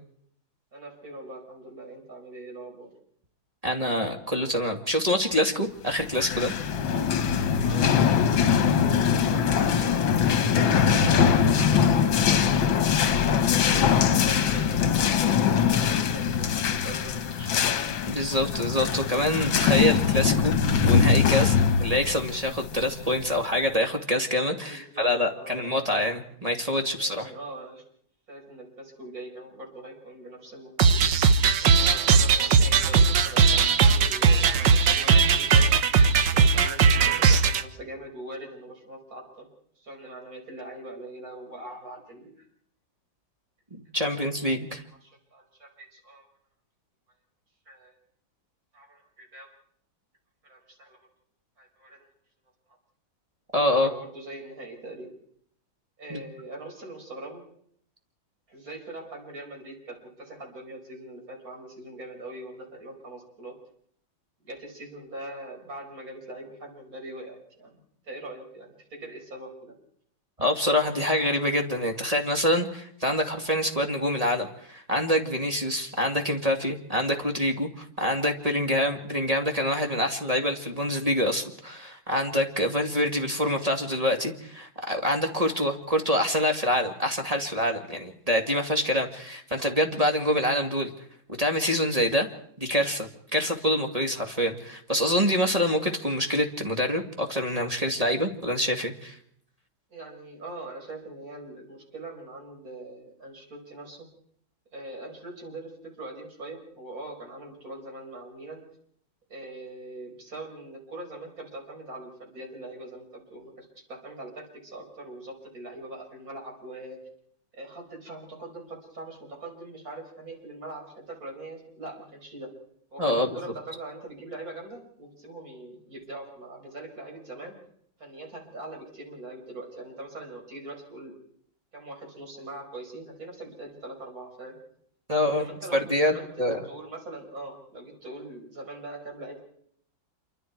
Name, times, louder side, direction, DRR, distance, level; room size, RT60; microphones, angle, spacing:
voice 1, 0.7-2.9 6.8-7.2 7.6-8.3 8.7-12.4 13.2-17.6 24.5-25.8 26.9-27.8 28.3-31.0 31.6-35.8 36.3-39.5 39.8-42.4 45.0-46.2 47.7-47.9 48.7-49.5 50.4-51.0 51.6-52.1 53.7-55.1 56.0-57.4 58.5-63.6 64.4-67.7 68.0-69.7 99.9-104.1 104.7-108.6 109.3-117.0 117.5-122.5 122.9-127.6 128.0-131.1 131.7-134.6 135.3-136.3 136.6-139.4, right 2 dB, 45° right, 1 dB, 6.0 m, -42 dB
voice 2, 3.6-6.5 18.1-20.5 20.8-27.3 43.9-44.8 53.5-53.9 56.1-56.2 70.4-90.9 91.4-92.3 92.6-99.2 123.0-123.4 135.1-136.7, left 1 dB, 20° right, 3 dB, 2.1 m, -26 dB
sound 1, 6.0-23.4, left 7 dB, 75° left, 1.9 m, -22 dB
sound 2, 30.8-37.6, right 5 dB, 65° right, 1.7 m, -19 dB
27.5 x 24.5 x 4.7 m, 0.67 s
omnidirectional pair, 2.1 m